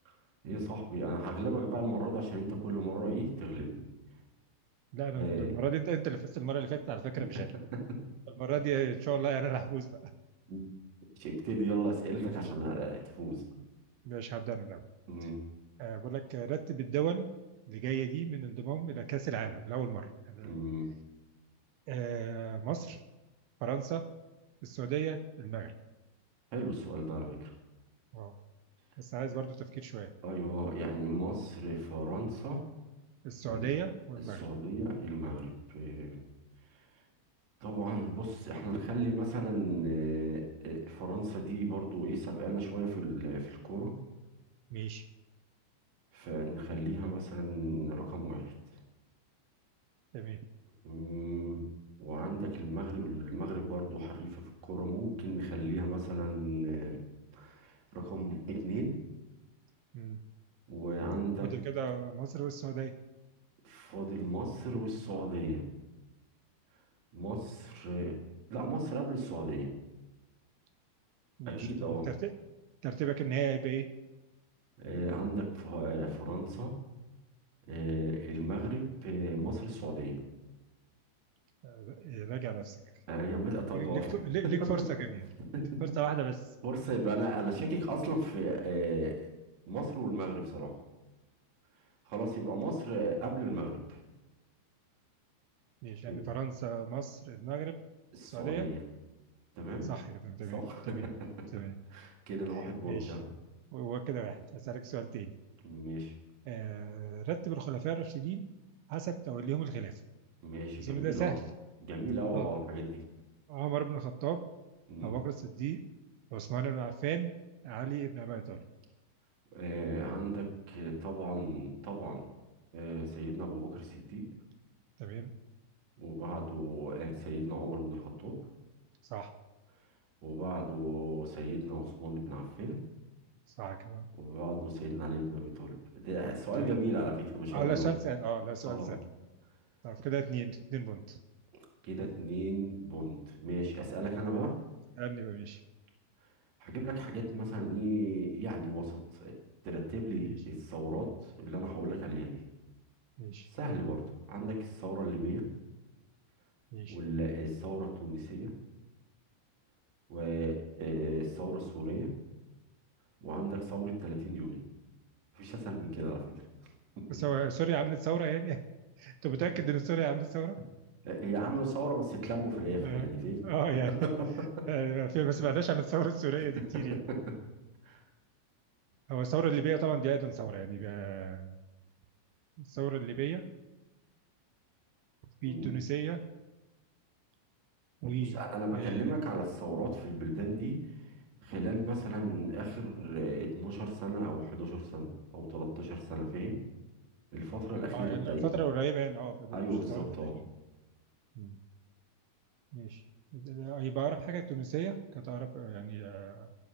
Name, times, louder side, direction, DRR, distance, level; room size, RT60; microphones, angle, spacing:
voice 1, 0.4-3.8 5.1-5.5 10.5-10.6 11.2-13.4 15.1-15.3 20.4-20.9 26.5-27.5 30.2-32.6 33.5-33.6 34.3-36.2 36.7-36.8 37.6-43.9 46.1-48.5 50.8-51.6 52.0-57.0 57.3-58.9 60.7-61.5 63.6-65.6 67.1-68.1 68.5-69.7 71.5-72.1 74.8-76.7 77.7-80.2 83.1-84.2 85.5-85.6 86.6-89.3 89.7-90.8 92.1-94.0 96.1-96.2 98.1-98.8 99.6-99.9 100.5-101.1 101.9-103.3 105.6-106.1 110.4-111.3 111.8-113.0 114.9-115.1 119.5-122.2 122.7-124.2 126.0-128.4 130.2-132.8 134.2-137.9 138.6-138.9 141.8-144.5 146.6-149.3 149.6-152.4 153.5-154.0 154.3-155.4 156.9-158.5 160.1-162.1 163.2-164.6 165.3-166.2 171.0-173.4 174.0-174.3 177.8-178.0 185.4-185.8 188.2-190.8 191.4-196.6 197.3-198.6 199.5-200.3, right 2 dB, 45° right, 0 dB, 2.6 m, -36 dB
voice 2, 4.9-7.5 8.4-10.1 14.1-14.8 15.8-17.3 17.7-20.5 21.9-23.0 23.6-24.1 24.6-25.7 28.1-28.3 29.0-30.1 33.2-34.5 44.7-45.1 50.1-50.4 59.9-60.2 61.4-62.9 71.4-72.3 72.8-73.9 81.6-82.8 83.7-85.2 85.8-86.5 95.8-97.8 98.2-98.7 99.9-101.1 101.5-101.7 102.9-103.1 103.7-105.3 106.5-108.5 108.9-110.0 110.8-111.4 112.3-112.6 113.5-114.4 115.0-115.8 116.3-117.3 117.6-118.6 125.0-125.3 129.1-129.3 133.6-134.1 136.6-136.8 137.5-139.0 139.8-141.2 145.0-145.6 150.2-150.4 153.2-153.5 156.7-157.0 167.1-168.6 169.0-170.6 172.8-173.9 174.7-177.0 179.1-181.6 182.6-183.4 185.4-186.2 188.0-188.4 188.7-189.1 197.9-200.1 200.3-200.4 201.4-201.6 202.7-203.0 203.3-206.5, right 9 dB, 85° right, 7 dB, 3.0 m, -35 dB
16.0 x 7.6 x 6.4 m, 1.1 s
omnidirectional pair, 5.6 m